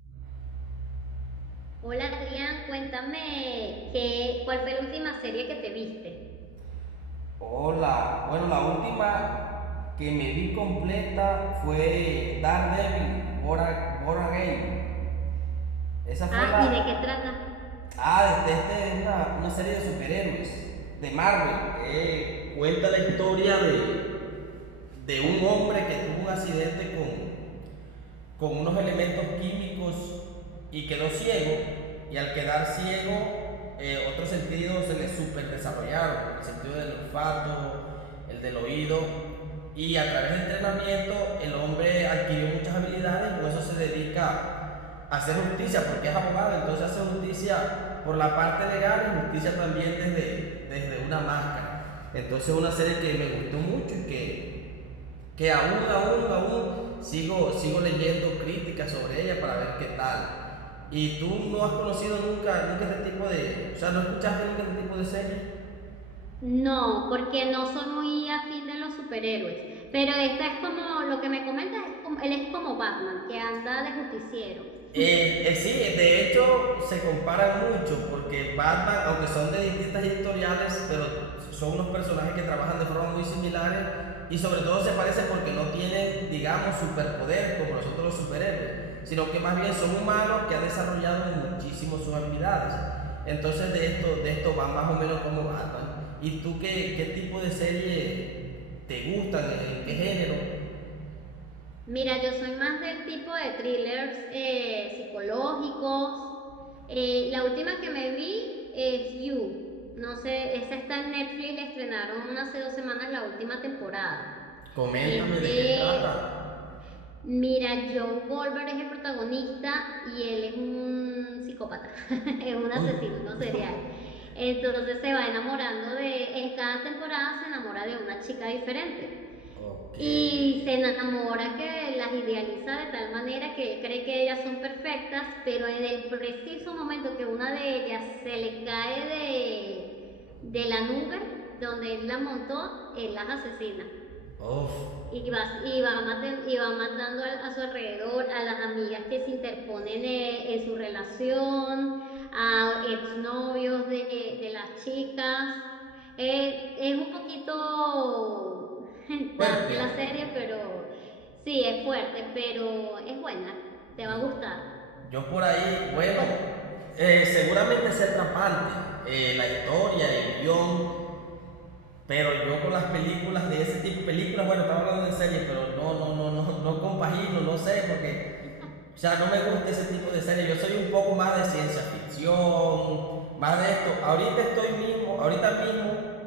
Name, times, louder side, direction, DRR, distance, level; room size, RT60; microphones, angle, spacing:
voice 1, 1.8-6.2 16.3-17.4 40.6-40.7 66.4-74.7 75.0-75.1 99.9-100.0 101.9-106.2 106.9-109.5 110.0-114.3 115.0-116.0 116.8-116.9 117.2-123.8 124.1-129.1 130.0-139.9 140.4-141.3 141.6-143.9 144.7-144.8 145.1-155.5 156.0-158.7 159.0-161.1 161.5-163.6 164.0-164.6 166.2-166.3 178.6-178.7, right 2 dB, 5° right, 4 dB, 0.3 m, -30 dB
voice 2, 7.4-9.3 10.0-14.8 16.0-16.7 18.0-20.7 21.0-24.0 24.9-27.4 28.4-30.1 30.7-31.7 32.1-33.4 33.8-39.1 39.8-54.4 54.9-55.0 55.4-60.6 60.8-65.5 74.9-100.5 100.8-101.3 114.8-116.2 122.7-122.9 123.5-123.6 124.2-124.3 129.6-130.3 144.4-144.8 159.4-159.8 164.1-164.3 165.0-166.4 166.9-171.0 172.1-178.5 179.0-186.0, right 5 dB, 50° right, 1 dB, 0.7 m, -27 dB
7.0 x 5.0 x 4.9 m, 2.4 s
hypercardioid pair, 60°, 47 cm